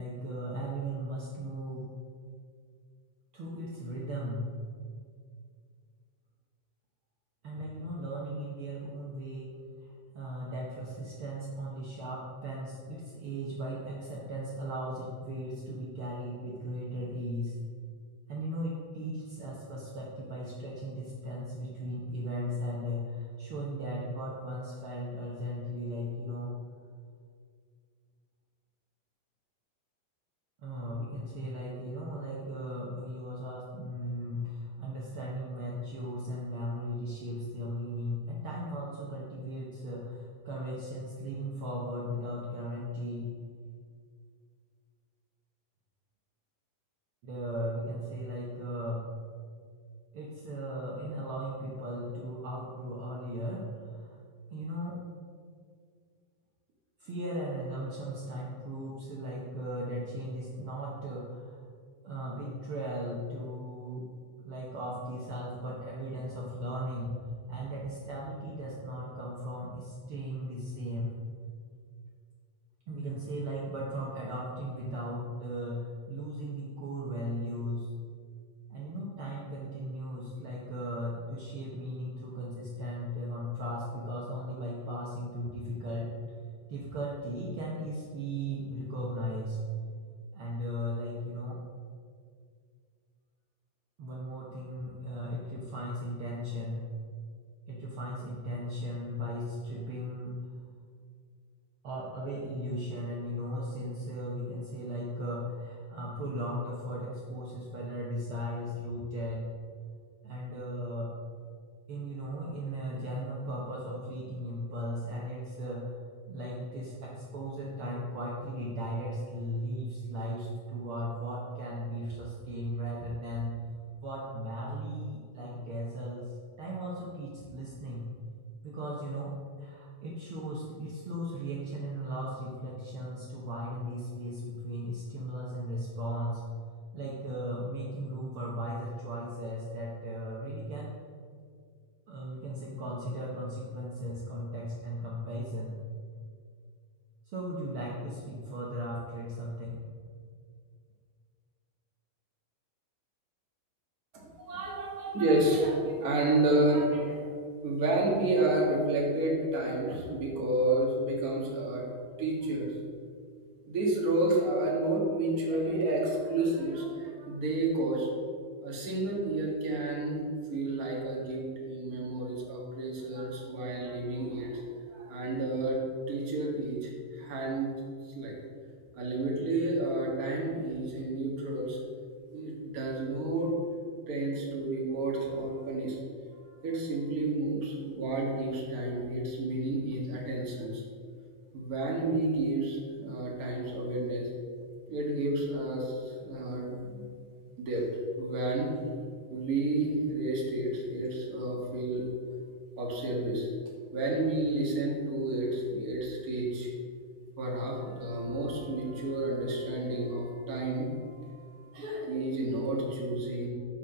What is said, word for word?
like uh, everyone must move to its rhythm, and like you know learning in their own way. Uh, that resistance only sharpens its edge, while acceptance allows its weights to be carried with greater ease. And you know it teaches us perspective by stretching distance between events and uh, showing that what once felt urgently like you know uh, we can say like you know like uh, he was asked mm, understanding matures and memory reshapes their meaning, and time also cultivates uh, courage since living forward without guarantee the we can say like uh, it's uh, in allowing people to outgrow earlier. You know fear and assumptions time proves like uh, that change is not uh, uh, betrayal to like of the self but evidence of learning, and that stability does not come from staying the same, we can say like but from adopting without uh, losing the core values. And you know time continues like uh, to shape meaning through consistent uh, contrast, because only by passing through difficult difficulty can is be recognized. And uh, like you know one more thing, uh, it refines intention. It refines intention by stripping uh, away illusion. And you know since uh, we can say like uh, uh, prolonged effort exposes whether a desire is rooted and uh, in you know in a genuine purpose or fleeting impulse. And it's uh, like this exposure time quietly redirects leaves lives toward what can be sustained rather than what merely like dazzles. Time also teaches listening, because you know it shows it slows reaction and allows reflections to widen the space between stimulus and response, like uh, making room for wiser choices that uh, really can uh, we can say consider consequences, context, and comparison. So, would you like to speak further after it something? Yes, and uh, when we are reflected, times because becomes our teachers. These roles are not mutually exclusive. They cost. A single year can feel like a gift in memories of treasures while living it, and a teacher is hands like a limited uh, time is a neutral. It does not tends to rewards or punish. It simply moves. What gives time its meaning is attentions. When we gives uh, times awareness, it gives us uh, depth. When we rest it, it's uh, feel of service. When we listen to it, it's teach. Perhaps the most mature understanding of time is not choosing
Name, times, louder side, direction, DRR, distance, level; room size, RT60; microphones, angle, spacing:
voice 1, 0.0-1.9 3.3-4.5 7.4-9.5 9.8-17.6 18.3-26.5 30.6-43.3 47.2-49.0 50.1-54.2 54.5-55.0 57.0-61.6 62.0-64.1 64.4-67.1 67.5-71.1 72.9-77.9 78.7-86.1 86.7-89.6 90.3-91.6 94.0-96.8 97.7-100.3 101.8-109.4 110.2-111.1 111.9-115.8 116.3-123.5 124.0-128.0 128.6-136.4 136.9-140.9 142.1-145.7 147.2-149.8, equal, 75° right, -4 dB, 1.2 m, -37 dB
voice 2, 154.1-157.2 157.6-161.9 162.2-162.7 163.7-168.1 168.6-170.2 170.5-177.7 178.0-178.4 178.9-181.8 182.3-183.5 184.1-186.0 186.6-190.8 191.5-194.3 194.9-197.0 197.6-197.9 198.2-199.0 199.3-202.1 202.8-203.5 203.9-206.7 207.4-213.5, right 2 dB, 45° right, -2 dB, 1.1 m, -30 dB
11.5 x 4.4 x 5.2 m, 2.1 s
omnidirectional pair, 4.0 m